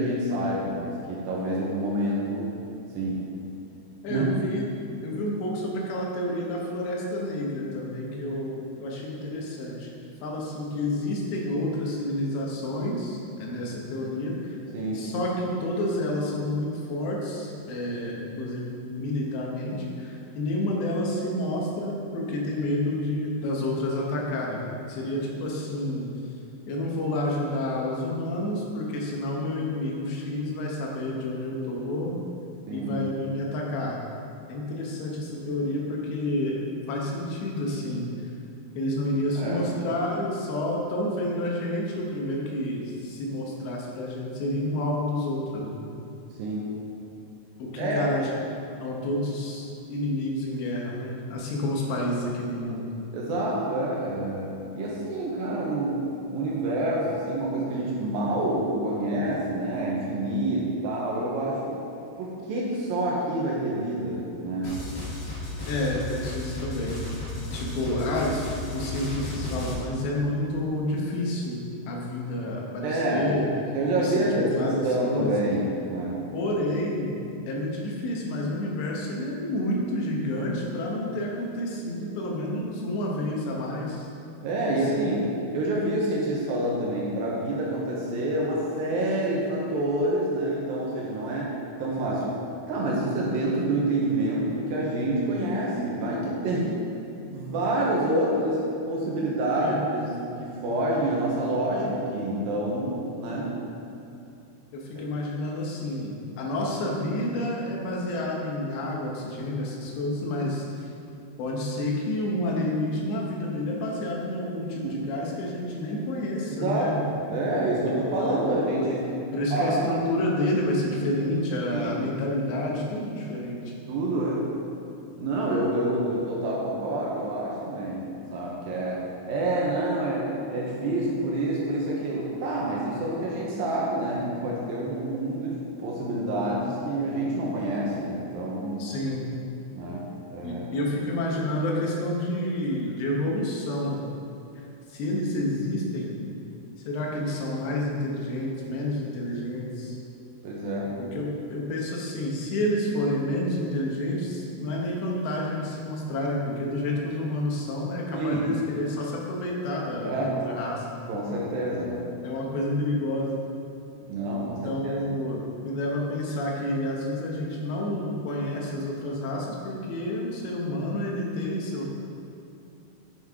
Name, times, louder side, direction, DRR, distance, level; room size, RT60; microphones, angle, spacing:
voice 1, 0.0-2.6 2.9-3.2 4.1-4.3 14.7-15.1 32.7-33.0 39.4-39.6 46.4-46.8 47.8-48.1 53.1-61.8 62.2-64.8 72.8-73.3 73.7-76.2 84.4-91.5 91.8-92.3 92.7-96.8 97.3-98.6 98.9-100.1 100.4-103.5 104.9-105.0 114.8-115.0 116.5-119.0 119.5-119.8 121.7-122.0 123.9-124.5 125.2-128.0 128.3-138.8 139.7-140.1 140.3-140.7 150.4-151.0 158.1-158.5 160.0-160.4 161.1-162.0 164.1-164.7, right 1 dB, 70° right, -4 dB, 2.4 m, -27 dB
voice 2, 4.0-4.7 5.0-9.9 10.2-14.6 14.9-26.1 26.7-32.2 32.7-34.0 34.5-36.6 36.9-38.1 38.7-45.9 47.6-48.4 48.8-52.9 65.7-67.1 67.5-73.5 74.0-75.3 76.3-77.2 77.5-84.1 84.9-85.1 99.6-99.9 104.7-110.9 111.4-117.0 117.9-119.0 119.3-123.7 138.8-139.3 140.4-144.0 144.9-146.1 146.9-150.0 151.1-160.9 162.2-163.4 164.4-171.8, left 1 dB, 85° left, -2 dB, 3.4 m, -29 dB
sound 1, 64.6-69.7, left 1 dB, 65° left, 1.2 m, -34 dB
9.9 x 6.1 x 3.6 m, 2.8 s
omnidirectional pair, 4.9 m